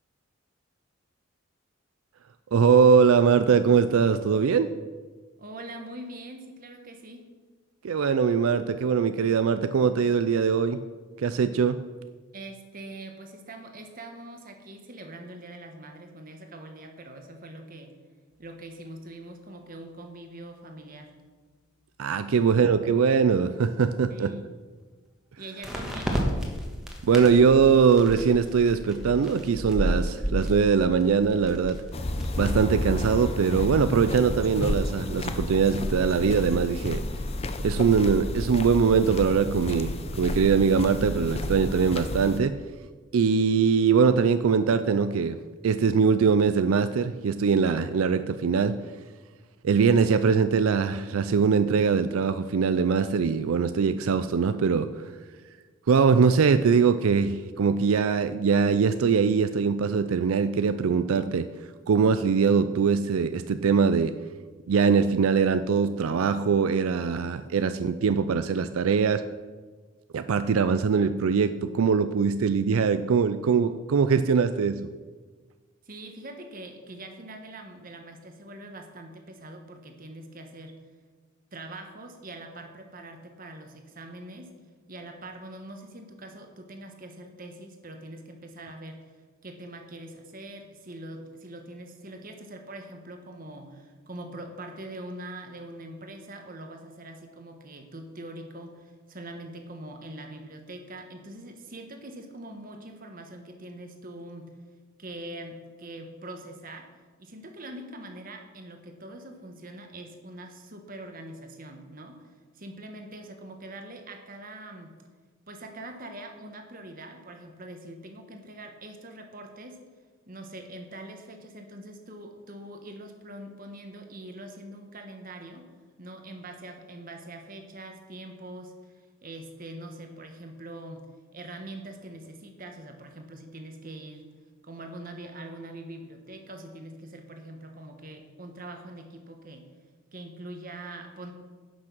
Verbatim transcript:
Hola Marta, ¿cómo estás? ¿Todo bien? Hola, muy bien, sí, claro que sí. Qué bueno mi Marta, qué bueno mi querida Marta, ¿cómo te ha ido el día de hoy? ¿Qué has hecho? Este, pues estamos, estamos aquí celebrando el Día de las Madres. Bueno, ya se acabó el día, pero eso fue lo que, lo que hicimos. Tuvimos como que un convivio familiar. Ah, qué bueno, qué bueno. Sí. ¿Y ella qué tiene? Bueno, yo recién estoy despertando, aquí son las, las nueve de la mañana, la verdad, bastante cansado, pero bueno, aprovechando también, ¿no? las, las oportunidades que te da la vida, además dije, es un, es un buen momento para hablar con mi, con mi querida amiga Marta, pero la extraño también bastante. Y bueno, también comentarte, ¿no? Que este es mi último mes del máster y estoy en la, en la recta final. El viernes ya presenté la, la segunda entrega del trabajo final de máster y bueno, estoy exhausto, ¿no? Pero wow, no sé, te digo que como que ya, ya, ya estoy ahí, ya estoy a un paso de terminar y quería preguntarte cómo has lidiado tú este, este tema de ya en el final eran todos trabajo, era, era sin tiempo para hacer las tareas y aparte ir avanzando en el proyecto, ¿cómo lo pudiste lidiar? ¿Cómo, cómo, cómo gestionaste eso? Sí, fíjate que, que ya al final de la, de la maestría se vuelve bastante pesado porque tienes que hacer trabajos y a la par prepararte para los exámenes y a la par, bueno, no sé si en tu caso tú tengas que hacer tesis, pero tienes que empezar a ver qué tema quieres hacer, si lo, si lo tienes, si lo quieres hacer, por ejemplo, como, como pro- parte de una, de una empresa o lo vas a hacer así como que tú teórico, solamente como en la biblioteca. Entonces siento que sí es como mucha información que tienes tú que, que procesar y siento que la única manera en lo que todo eso funciona es una súper organización, ¿no? Simplemente, o sea, como que darle a cada, pues a cada tarea una prioridad. Por ejemplo, decir, tengo que entregar estos reportes, no sé, en tales fechas, entonces tú, tú irlos poniendo y irlo haciendo un calendario, ¿no? En base a, en base a fechas, tiempos, este, no sé, por ejemplo, herramientas que necesitas, o sea, por ejemplo, si tienes que ir como alguna, alguna biblioteca o si tienes que hacer, por ejemplo, como que un trabajo en equipo que, que incluya, pon,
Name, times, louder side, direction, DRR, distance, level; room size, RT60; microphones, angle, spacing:
voice 1, 2.5-4.7 7.8-10.8 11.2-11.8 22.0-24.3 27.0-31.8 32.4-37.0 37.6-42.5 43.1-45.4 45.6-48.8 49.6-55.1 55.9-61.5 61.9-64.1 64.7-69.2 70.1-74.8, right 6 dB, 85° right, 11 dB, 0.4 m, -22 dB
voice 2, 5.4-7.2 12.3-18.0 18.4-21.1 24.1-24.5 25.4-26.3 75.8-80.8 81.5-84.6 84.9-89.0 89.4-104.5 105.0-106.9 107.2-114.9 115.5-119.8 120.3-125.7 126.0-134.3 134.6-139.7 140.1-141.3, right 1 dB, 40° right, 5 dB, 1.2 m, -43 dB
sound 1, 18.9-19.0 25.6-32.7, equal, 5° right, 1.4 m, -32 dB
sound 2, 31.9-42.4, left 1 dB, 30° left, 0.6 m, -31 dB
10.5 x 6.2 x 6.0 m, 1.4 s
head